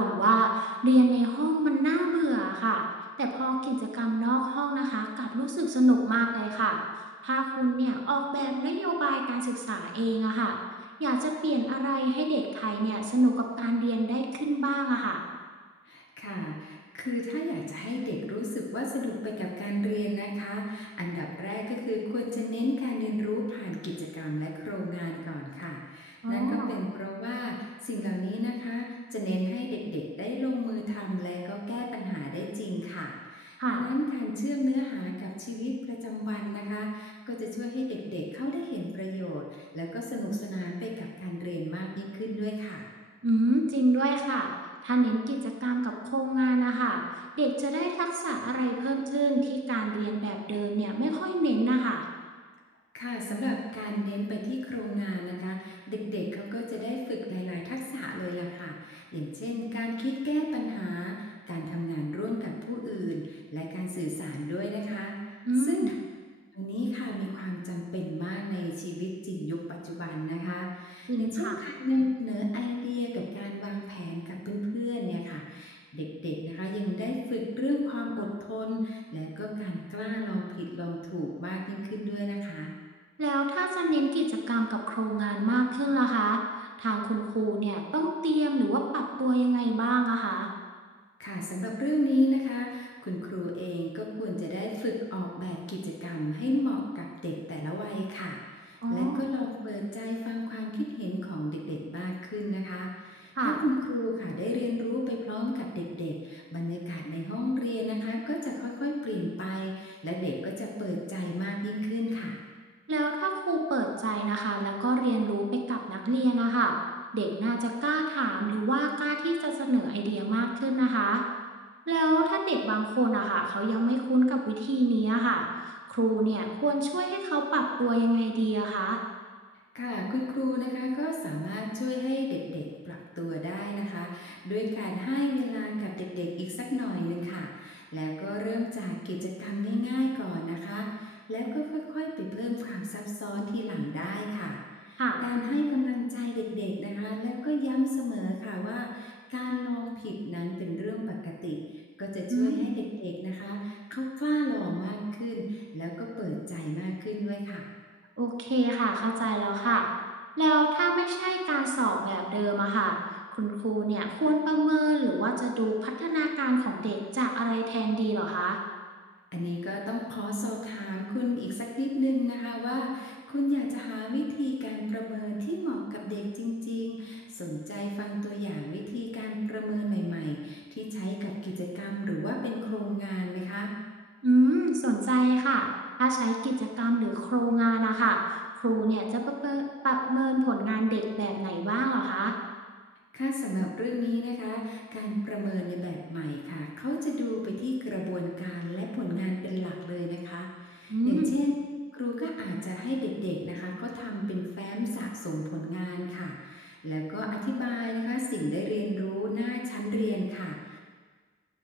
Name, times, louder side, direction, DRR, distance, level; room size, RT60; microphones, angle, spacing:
voice 1, 0.0-2.8 3.2-6.8 7.2-10.6 11.0-15.2 26.2-26.7 33.6-33.8 43.2-44.5 44.8-47.0 47.4-52.0 65.5-65.9 71.1-71.6 83.2-90.5 98.8-99.3 103.4-103.6 112.9-116.8 117.1-121.2 121.9-129.0 145.0-145.2 152.3-152.7 158.2-159.9 160.4-163.0 163.3-168.6 184.2-185.7 186.0-192.3 200.9-201.4, right 2 dB, 75° right, 3 dB, 0.8 m, -27 dB
voice 2, 15.9-42.9 52.9-65.2 65.7-65.9 66.5-82.7 91.2-112.4 129.7-144.6 144.9-151.6 152.0-157.7 169.3-183.7 193.1-201.5 201.9-210.8, left 1 dB, 70° left, 0 dB, 1.0 m, -33 dB
8.2 x 6.7 x 3.3 m, 1.5 s
head